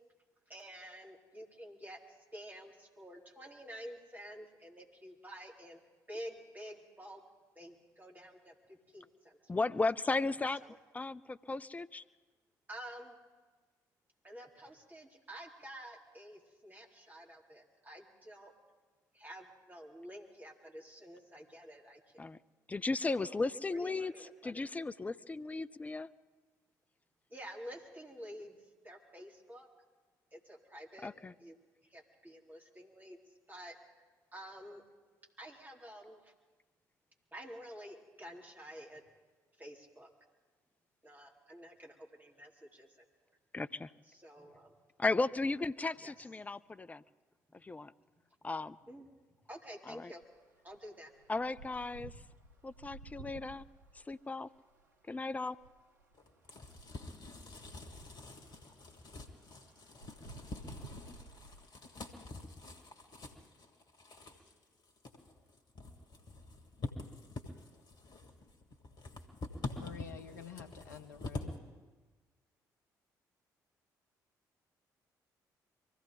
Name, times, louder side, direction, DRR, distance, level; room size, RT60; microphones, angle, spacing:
voice 1, 0.5-5.8 6.1-7.2 7.6-9.4 10.6-10.7 12.7-13.2 14.2-18.5 19.1-22.2 23.1-23.4 23.7-24.6 27.3-29.7 30.3-31.1 31.4-31.6 31.8-33.2 33.5-33.8 34.3-34.8 35.4-36.3 37.3-39.0 39.6-40.1 41.0-43.1 44.0-44.8 46.0-46.1 48.9-49.1 49.5-50.2 50.6-51.1, equal, 20° right, -3 dB, 3.8 m, -50 dB
voice 2, 9.5-10.6 10.9-12.0 22.2-22.4 22.7-24.1 24.4-26.1 31.0-31.3 43.5-43.9 45.0-47.0 47.6-47.9 48.4-48.8 49.9-50.1 51.3-52.1 52.6-53.6 53.9-54.5 55.1-55.5, left 3 dB, 15° left, 13 dB, 0.5 m, -35 dB
sound 1, 50.2-50.3 50.6-61.7, right 3 dB, 80° right, 0.9 m, -54 dB
sound 2, 56.1-71.6, left 3 dB, 45° left, 1.9 m, -46 dB
voice 3, 69.8-71.5, left 7 dB, 75° left, 8 dB, 0.8 m, -49 dB
24.0 x 15.5 x 3.9 m, 1.3 s
figure-of-eight pair, 45°, 10 cm